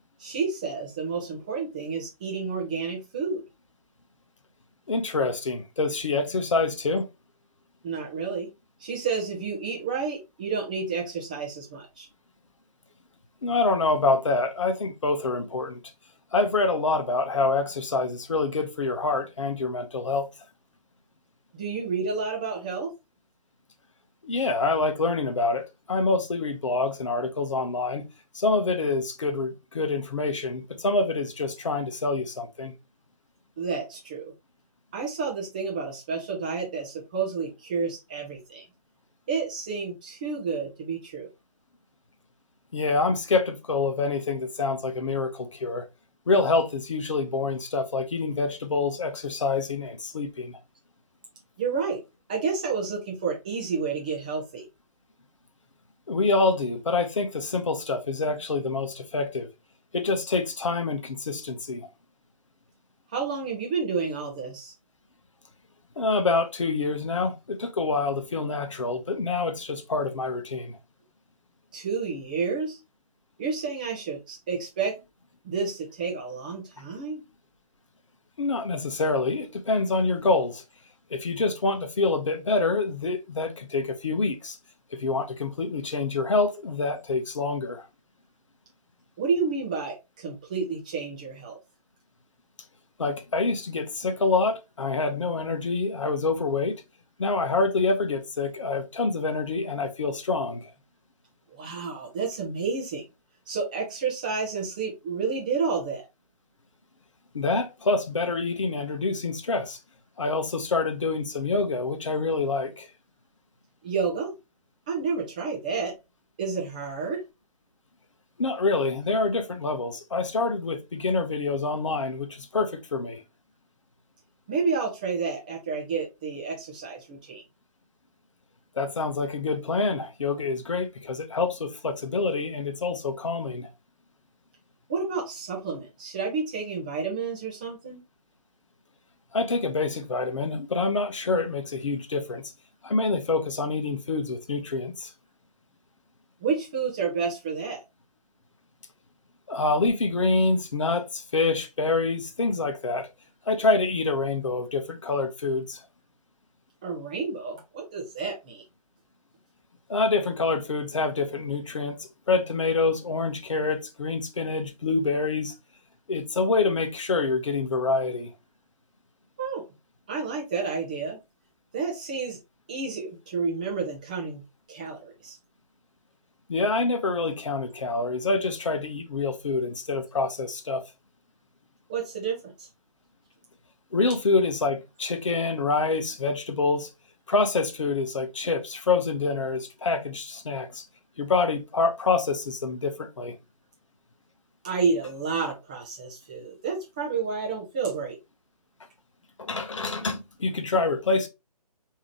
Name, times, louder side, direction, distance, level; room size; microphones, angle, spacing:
voice 1, 0.2-3.4 7.8-8.5 8.8-12.1 21.5-22.9 33.6-34.3 34.9-38.6 39.3-41.3 51.6-52.0 52.3-54.6 63.1-64.7 71.7-72.8 73.4-75.0 75.4-77.2 89.2-91.6 101.5-103.0 103.5-106.0 113.8-114.3 114.9-115.9 116.4-117.3 124.5-127.4 134.9-138.0 146.4-147.8 156.8-158.6 169.4-169.6 170.1-171.2 171.7-172.4 172.7-174.4 174.7-175.4 181.9-182.7 194.6-198.2, right 5 dB, 10° right, 0.5 m, -30 dB
voice 2, 4.9-7.1 13.4-15.8 16.3-20.3 24.2-28.1 28.3-32.7 42.7-45.8 46.3-50.6 56.1-59.5 59.9-61.9 66.0-70.8 78.4-80.6 81.1-84.6 84.9-87.9 93.0-96.8 97.2-100.7 107.3-109.8 110.2-112.9 118.4-123.2 128.8-133.7 139.3-142.5 142.8-145.1 149.5-153.1 153.5-155.8 159.9-165.5 166.1-168.3 176.5-180.8 183.9-186.9 187.3-190.8 191.2-193.3 199.4-201.3, left 3 dB, 50° left, 0.8 m, -26 dB
4.6 x 2.7 x 3.4 m
figure-of-eight pair, 145°, 20 cm